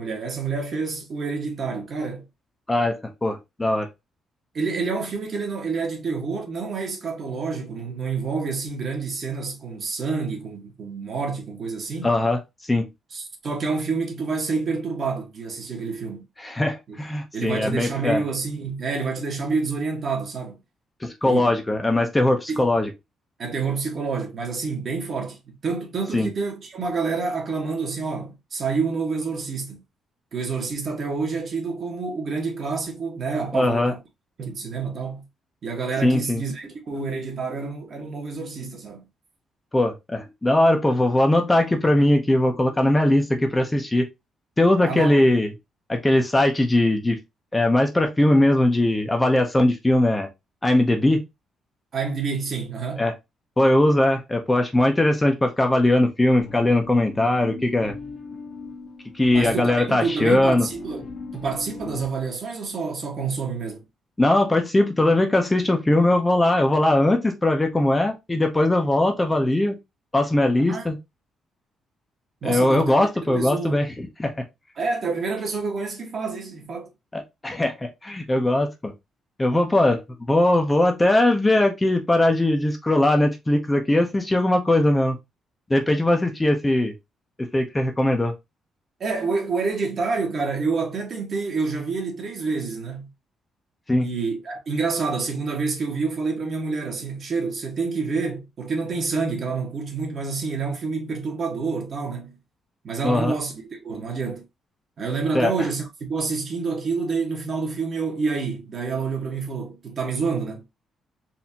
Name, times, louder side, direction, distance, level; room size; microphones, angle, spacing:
voice 1, 0.0-2.2 4.5-12.1 13.1-16.2 16.9-17.0 17.3-20.6 21.2-21.5 22.5-22.6 23.4-29.8 30.3-34.0 34.4-35.2 35.6-39.0 44.9-45.3 51.9-53.1 59.3-61.0 61.3-63.8 70.7-70.9 72.4-73.8 74.8-76.9 89.0-93.1 94.0-102.3 102.8-104.4 105.0-110.6, right 4 dB, 50° right, 1.6 m, -28 dB
voice 2, 2.7-3.9 12.0-12.9 16.4-18.2 21.0-22.9 26.1-26.3 33.5-33.9 36.0-36.4 39.7-44.1 44.6-45.5 45.9-47.2 47.5-50.3 50.6-51.2 53.0-53.1 53.6-57.9 59.1-60.7 64.2-69.8 70.1-71.0 72.4-74.3 77.1-78.9 79.4-80.0 80.3-85.2 85.7-86.9 87.5-88.3 93.9-94.1 103.0-103.3 105.3-105.7, left 1 dB, 15° left, 0.7 m, -20 dB
sound 1, 56.4-62.0, left 4 dB, 45° left, 0.9 m, -39 dB
4.3 x 2.7 x 2.8 m
cardioid pair, 120°, 0 cm